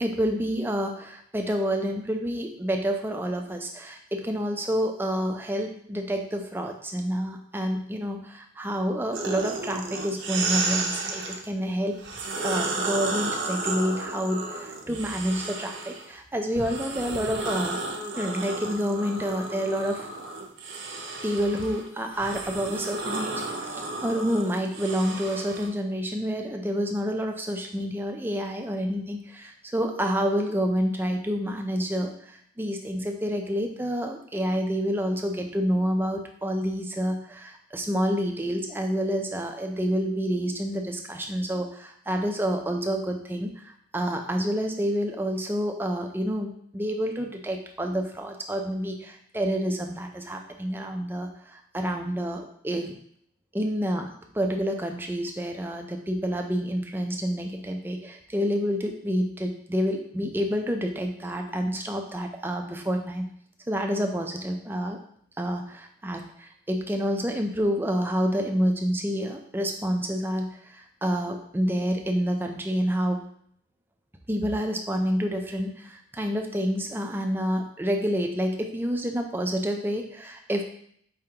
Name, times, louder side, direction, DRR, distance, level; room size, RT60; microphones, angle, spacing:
voice 1, 0.0-12.0 12.4-17.8 18.2-20.1 21.2-23.4 23.7-52.9 53.5-63.3 63.7-65.0 65.4-73.2 74.3-80.6, equal, 10° right, 3 dB, 0.4 m, -28 dB
sound 1, 9.1-11.4 12.0-16.1 16.5-25.7, right 3 dB, 85° right, 0.7 m, -33 dB
4.7 x 3.5 x 2.8 m, 0.64 s
head